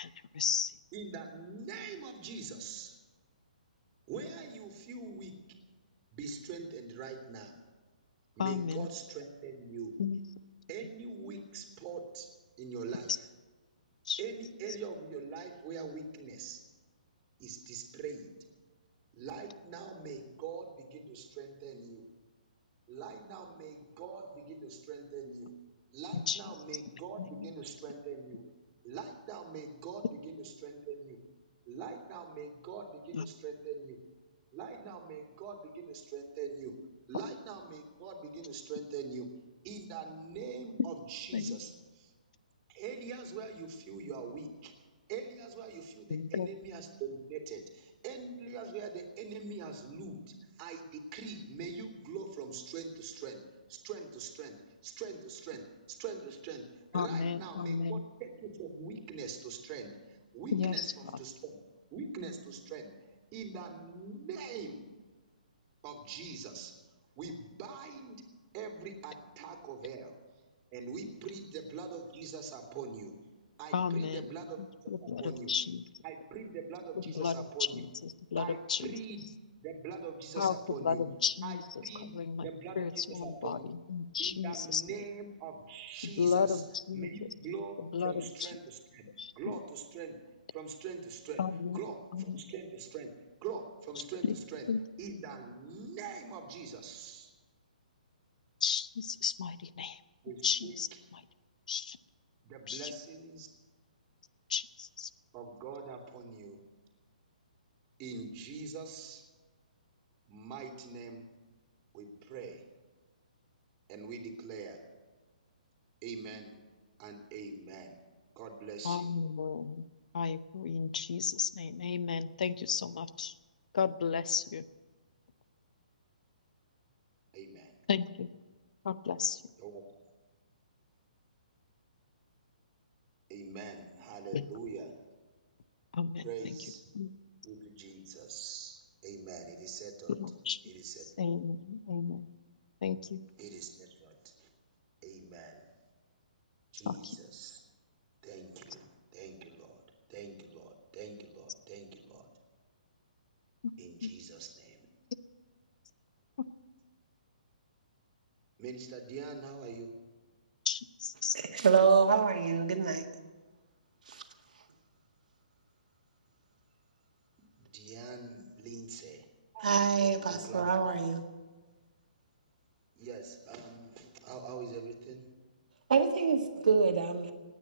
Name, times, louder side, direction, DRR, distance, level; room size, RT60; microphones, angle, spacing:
voice 1, 0.0-0.7 8.4-8.9 10.0-10.2 14.1-14.2 26.1-26.5 27.2-27.5 33.1-33.3 41.3-41.6 46.1-46.5 56.9-58.0 60.5-60.8 73.7-74.3 74.6-75.8 76.9-77.5 77.7-78.9 80.4-81.6 82.1-82.5 82.8-84.8 86.0-87.1 87.8-88.5 89.2-89.6 91.4-91.8 92.1-92.5 94.2-94.4 94.7-94.8 98.6-100.0 100.4-101.2 101.7-102.0 102.7-102.9 104.5-105.1 118.8-119.8 120.1-123.3 123.7-124.6 127.9-128.3 128.8-129.4 134.3-134.5 135.9-136.6 136.9-137.1 140.1-140.6 141.2-142.3 142.8-143.2 146.9-147.2 154.0-154.1 156.4-156.5 160.6-161.4, left 6 dB, 65° left, 16 dB, 0.7 m, -34 dB
voice 2, 0.9-3.0 4.1-5.4 6.1-7.6 8.3-10.0 10.7-12.3 12.6-13.2 14.2-16.6 17.4-18.3 19.1-22.1 22.9-25.6 25.9-28.4 28.8-31.2 31.7-34.0 34.5-36.8 37.1-39.3 39.6-41.7 42.0-42.1 42.7-44.7 45.1-53.4 53.7-54.6 54.8-56.7 56.9-61.6 61.9-62.9 63.3-64.8 65.8-66.7 67.2-68.2 68.5-70.2 70.7-73.1 73.6-75.5 76.0-77.9 78.4-79.2 79.6-81.0 81.4-82.1 82.4-83.7 84.2-86.6 86.9-89.1 89.3-90.2 90.5-91.4 91.7-93.1 93.4-94.7 95.0-97.3 100.2-100.8 102.4-103.5 105.3-106.6 108.0-109.3 110.3-111.3 111.9-112.6 113.9-114.8 116.0-116.5 117.0-118.0 118.4-119.1 127.3-127.7 129.6-129.8 133.3-135.0 136.2-136.8 137.4-140.2 140.6-141.1 143.4-144.5 145.0-145.7 146.7-147.6 148.2-149.8 150.1-152.3 153.8-154.9 158.6-159.9 167.4-169.3 169.5-169.7 170.0-170.8 173.0-175.3, right 5 dB, 30° right, 2 dB, 2.7 m, -44 dB
voice 3, 161.5-163.1 164.1-164.2 169.6-171.2 175.9-177.3, right 5 dB, 70° right, 5 dB, 1.9 m, -26 dB
18.0 x 9.4 x 8.1 m, 1.3 s
hypercardioid pair, 135°, 4 cm